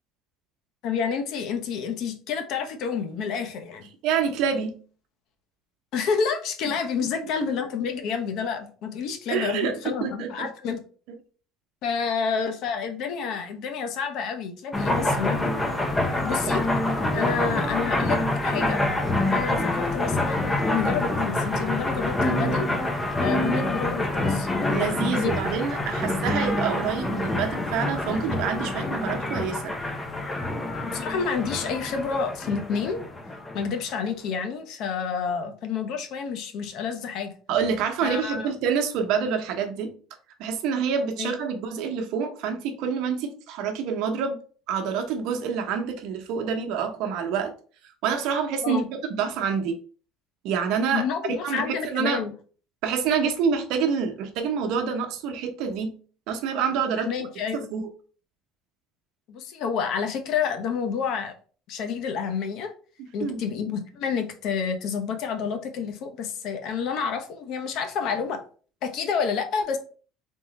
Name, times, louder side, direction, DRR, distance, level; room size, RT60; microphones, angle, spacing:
voice 1, 0.8-3.9 5.9-10.8 11.8-15.5 16.2-16.6 17.1-18.8 19.3-22.7 23.2-24.5 25.2-25.3 30.8-33.0 33.5-37.3 38.0-38.5 41.2-41.3 48.6-48.9 50.9-52.3 57.0-57.7 59.3-61.3 61.7-62.7 63.1-68.4 68.8-69.8, left 6 dB, 55° left, 6 dB, 0.8 m, -29 dB
voice 2, 4.0-4.8 6.6-6.8 9.3-10.5 11.1-11.2 16.1-16.5 17.1-17.3 24.7-29.8 37.5-39.9 40.4-44.4 44.7-47.5 48.0-49.8 50.4-51.1 51.4-52.2 52.8-56.0 56.3-57.1 57.5-57.9 63.2-63.4, right 6 dB, 65° right, 4 dB, 0.9 m, -27 dB
sound 1, 14.7-33.9, left 1 dB, 10° left, 0.6 m, -26 dB
3.7 x 3.0 x 4.1 m, 0.40 s
cardioid pair, 150°, 0 cm